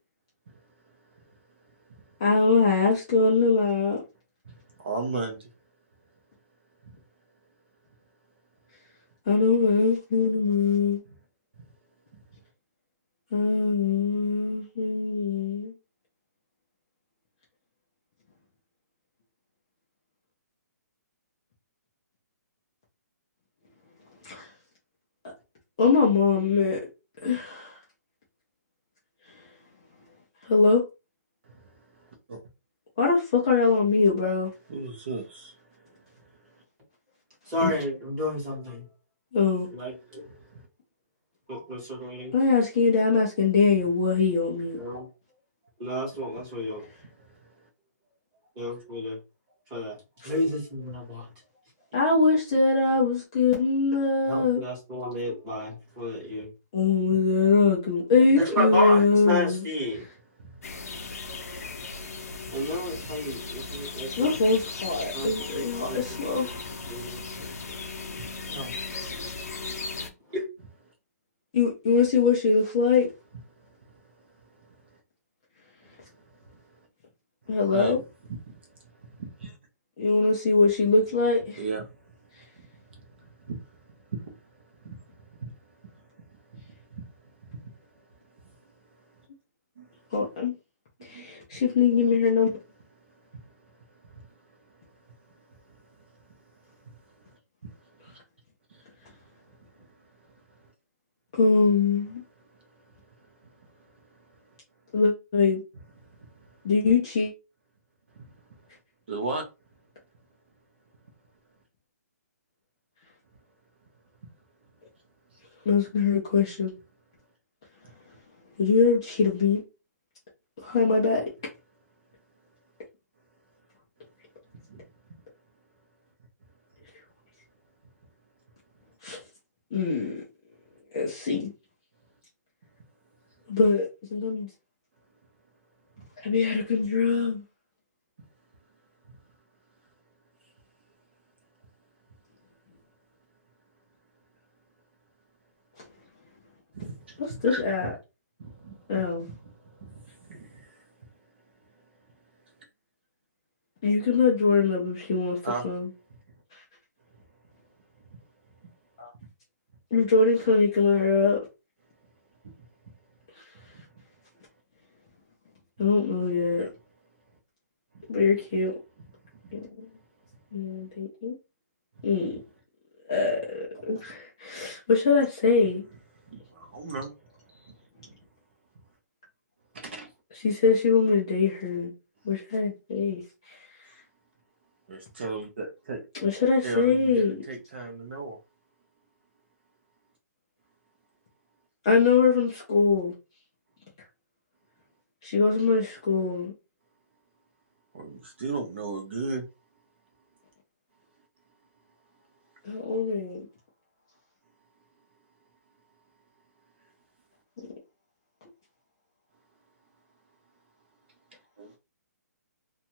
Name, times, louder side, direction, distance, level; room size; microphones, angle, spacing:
voice 1, 2.2-4.0 9.3-11.0 13.3-15.7 24.2-24.5 25.8-26.8 27.2-27.8 30.4-30.8 33.0-34.5 37.6-37.7 39.3-39.7 42.3-44.8 50.2-50.3 51.9-54.6 56.7-59.7 64.2-66.6 71.5-73.1 77.5-78.0 80.0-81.6 90.1-90.5 91.0-92.5 101.4-102.2 104.9-105.6 106.6-107.3 115.7-116.7 118.6-119.6 120.6-121.2 129.0-129.2 129.7-130.2 130.9-131.5 133.5-134.5 136.2-137.4 147.4-147.9 148.9-149.3 153.8-155.4 155.6-155.9 159.0-159.1 159.9-161.4 165.8-166.7 168.1-168.7 169.5-169.9 170.5-171.4 172.0-172.3 173.1-175.9 180.4-181.9 182.2-183.2 183.5-183.6 186.2-187.3 191.8-193.1 195.2-196.5 202.6-203.4, left 4 dB, 15° left, 0.3 m, -23 dB
voice 2, 4.5-5.5 6.8-6.9 12.1-12.2 31.4-32.4 34.7-36.6 40.2-40.6 44.9-45.0 46.5-47.5 56.1-56.5 60.4-61.3 61.6-61.7 63.0-63.4 67.4-67.7 68.2-68.6 69.1-69.4 73.6-74.8 75.9-76.8 77.5-78.0 78.3-79.6 81.6-87.8 88.4-88.6 88.9-89.0 89.8-89.9 91.1-91.3 93.0-93.1 93.3-93.7 94.0-94.6 95.1-97.4 97.6-98.2 98.7-98.8 99.4-99.9 100.1-100.7 102.5-103.7 104.0-104.4 106.0-106.6 108.2-108.3 109.1-109.4 124.7-124.8 146.7-147.9 148.4-151.1 155.4-155.6 162.4-162.5 163.7-163.8 166.6-166.7 169.4-169.6 176.3-177.1 177.5-178.1 179.7-180.1 184.9-186.0 186.6-188.4 197.9-199.5 211.6-211.8, right 3 dB, 40° right, 0.5 m, -39 dB
voice 3, 37.5-38.9 39.7-40.2 41.5-42.3 44.8-45.1 45.8-46.9 48.6-49.2 49.7-49.9 50.2-51.2 54.3-56.5 58.3-60.0 62.5-64.3 65.1-65.3 65.5-66.5 66.9-67.2 68.5-68.7 70.3-70.4, equal, 10° right, 1.0 m, -31 dB
sound 1, 60.6-70.1, left 4 dB, 60° left, 0.6 m, -37 dB
2.6 x 2.2 x 2.8 m
hypercardioid pair, 180°, 9 cm